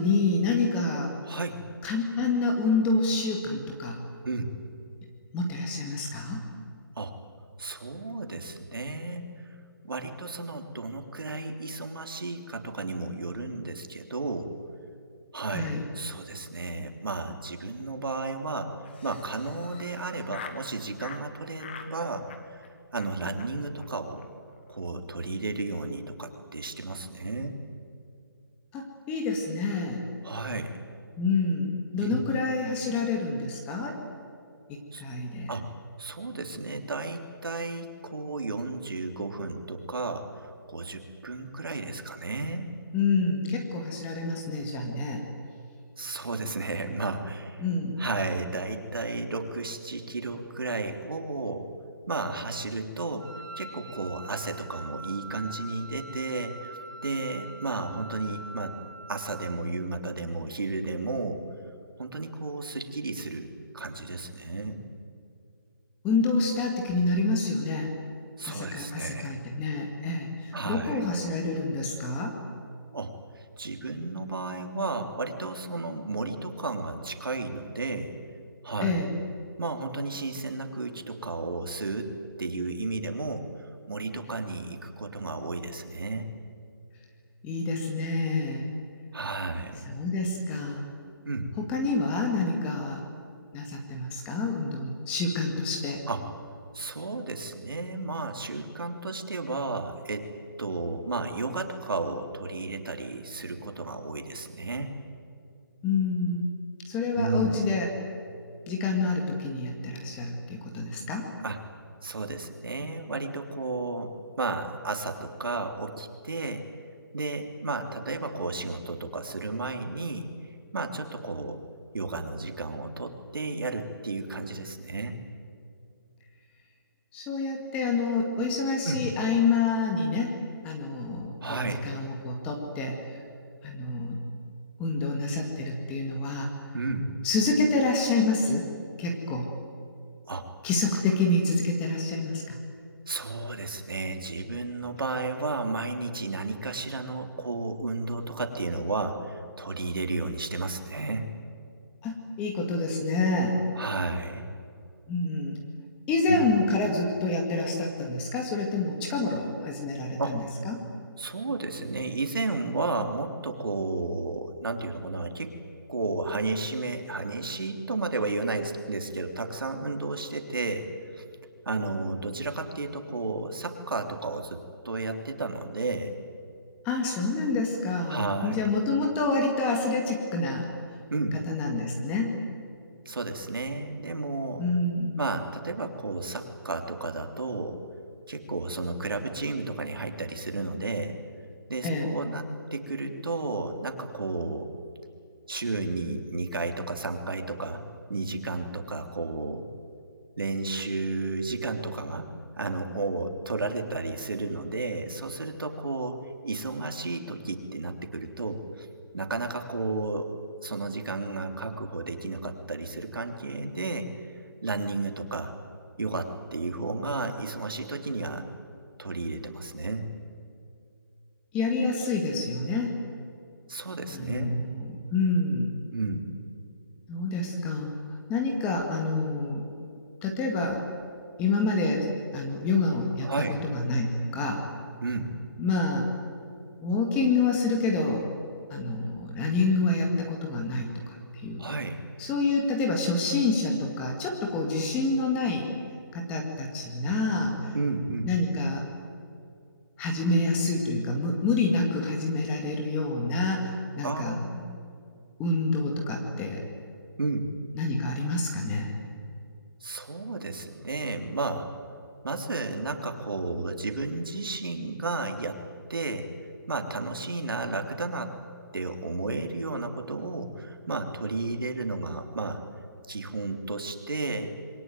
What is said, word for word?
に何かはい。簡単な運動習慣とかうん。持ってらっしゃいますか？あ、そうですね。割とその、どのくらい忙しいかとかにもよるんですけど、はい、はい。そうですね。まあ、自分の場合は、まあ、可能であれば、もし時間が取れば、あの、ランニングとかを、こう、取り入れるようにとかってしてますね。あ、いいですね。はい。うん。どのくらい走られるんですか？いっかいで。あ、そうですね。だいたいこうよんじゅうごふんとかごじゅっぷんくらいですかね。うん、結構走られますね、じゃあね。そうですね。まあ、うん。はい、だいたいろく、ななキロくらいを、まあ、走ると、結構こう汗とかもいい感じに出て、で、まあ、本当に、まあ、朝でも夕方でも昼でも、本当にこうすっきりする感じですね。運動したって気になりますよね。汗かそうです汗かいてね。ね。ええ。どこをはい。走られるんですか？あ、自分の場合は割とその森とかが近いので、えはい。え。まあ、本当に新鮮な空気とかを吸うっていう意味でも、森とかに行くことが多いですね。いいですね。はい。そうですか。うん。他には何かなさってますか？運動習慣として。あ、そうですね。まあ、習慣としては、えっと、まあ、ヨガとかを取り入れたりすることが多いですね。うーん。それはお家で時間のある時にやってらっしゃるっていうことですか？あ、そうですね。割とこう、まあ、朝とか起きて、で、まあ、例えばこう仕事とかする前に、まあ、ちょっとこう、ヨガの時間をとってやるっていう感じですね。そうやってあの、お忙うん。しい合間にね、あの、こう時はい。間をこう取って、あの、運動なさってるっていうのは、うん。続けてらっしゃいます？結構、規あ、則的に続けてらっしゃいますか？そうですね。自分の場合は毎日何かしらのこう、運動とかっていうのは取り入れるようにしてますね。あ、いいことですね。はい。うん。以うん。前からずっとやってらっしゃったんですか？それとも近頃始められたんですあ、か？そうですね。以前はもっとこう、なんていうのかな、結構激しめ激しいとまでは言わないですですけど、たくさん運動してて、あの、どちらかっていうとこう、サッカーとかをずっとやってたので、あ、そうなんですか。じゃあ、はい。もともと割とアスレチックなうん。方なんですね。そうですね。でうも、ん。まあ、例えばこうサッカーとかだと、結構そのクラブチームとかに入ったりするので、で、えそうなえ。ってくると、なんかこう、週ににかいとかさんかいとかにじかんとかこう、練習時間とかが、あの、もう取られたりするので、そうするとこう、忙しい時ってなってくると、なかなかこう、その時間が確保できなかったりする関係で、ランニングとかヨガっていう方が忙しい時には取り入れてますね。やりやすいですよね。そうであすね。のうん。うん。そうですか。何かあの、例えば、今まであの、ヨガをやったことはい。がないとか、うん。まあ、ウォーキングはするけど、あの、ランニングはやったことがないとかっていう、はい。そういう例えば初心者とか、ちょっとこう自信のない方たちが、うんうん。何か始めやすいというか、む無理なく始められるような、なんかああ、運動とかってうん。何かありますかね？そうですね。まあ、まずなんかこう、自分自身がやって、まあ楽しいな、楽だなって思えるようなことを、まあ取り入れるのが、まあ基本として、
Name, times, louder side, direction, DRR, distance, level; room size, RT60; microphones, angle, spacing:
voice 1, 0.0-1.1 1.8-4.0 5.3-6.4 15.5-15.8 28.7-30.0 31.2-34.0 34.7-35.6 42.9-45.2 47.6-48.0 66.0-67.9 68.5-72.3 78.8-79.1 87.4-88.7 89.9-90.8 91.6-93.0 93.5-96.0 105.8-106.5 106.9-107.9 108.7-111.3 127.1-130.3 130.6-133.0 133.6-134.2 134.8-136.5 137.2-138.7 139.0-139.5 140.6-142.6 152.0-153.5 155.1-155.6 156.1-160.8 176.8-180.7 181.5-182.3 184.6-185.2 191.8-192.1 221.5-222.9 224.1-225.7 227.1-227.9 228.3-229.6 230.2-230.8 231.4-232.1 232.3-233.3 233.6-234.6 235.6-236.1 236.8-238.2 238.7-241.7 242.2-245.7 246.1-247.5 248.2-248.8 250.0-253.7 254.0-254.4 255.4-256.6 257.7-258.9, left 3 dB, 10° left, 2 dB, 2.1 m, -27 dB
voice 2, 1.3-1.6 4.2-4.5 7.0-7.1 7.6-9.2 9.8-14.5 15.3-18.7 19.0-22.2 22.9-24.2 24.7-27.6 30.2-30.8 32.0-32.2 34.9-35.0 35.5-35.7 36.0-42.7 46.0-47.6 48.0-51.7 52.1-53.3 53.5-58.8 59.1-61.4 62.0-63.5 63.7-64.8 68.4-69.4 70.5-71.0 72.9-78.1 78.6-79.0 79.6-82.1 82.4-83.5 83.9-86.3 89.1-89.9 91.2-91.5 96.1-96.2 96.7-100.3 100.6-104.9 107.1-107.6 111.4-111.6 112.0-116.7 117.1-120.3 120.7-121.6 121.9-125.2 128.8-129.0 131.4-131.8 136.7-137.1 140.3-140.5 143.1-151.3 153.8-154.5 156.3-156.4 160.2-160.4 161.2-165.6 165.9-170.9 171.2-171.3 171.6-176.2 178.1-178.7 181.1-181.4 183.0-184.6 185.2-187.8 188.3-191.2 191.7-194.7 195.5-197.8 198.1-199.7 200.4-202.3 202.6-206.2 206.4-208.9 209.1-210.3 210.6-214.3 214.6-215.5 216.0-218.5 219.0-220.1 223.7-224.6 225.9-226.3 233.2-233.6 235.0-235.3 241.6-242.0 247.7-248.3 254.0-254.7 257.2-257.5 259.8-261.7 262.2-265.6 265.9-266.3 266.7-268.3 268.7-272.6 273.1-274.5, right 3 dB, 70° right, 5 dB, 3.4 m, -32 dB
Laughter, 18.8-20.6 21.0-21.2 21.6-21.9 22.2-22.7 23.0-23.1 23.4-23.5 23.8-23.9 24.1-24.3 24.5-24.9, left 6 dB, 25° left, 1.9 m, -44 dB
Wind instrument woodwind instrument, 53.2-59.8, right 1 dB, 55° right, 6.6 m, -44 dB
27.0 x 22.5 x 9.4 m, 2.5 s
hypercardioid pair, 165°, 12 cm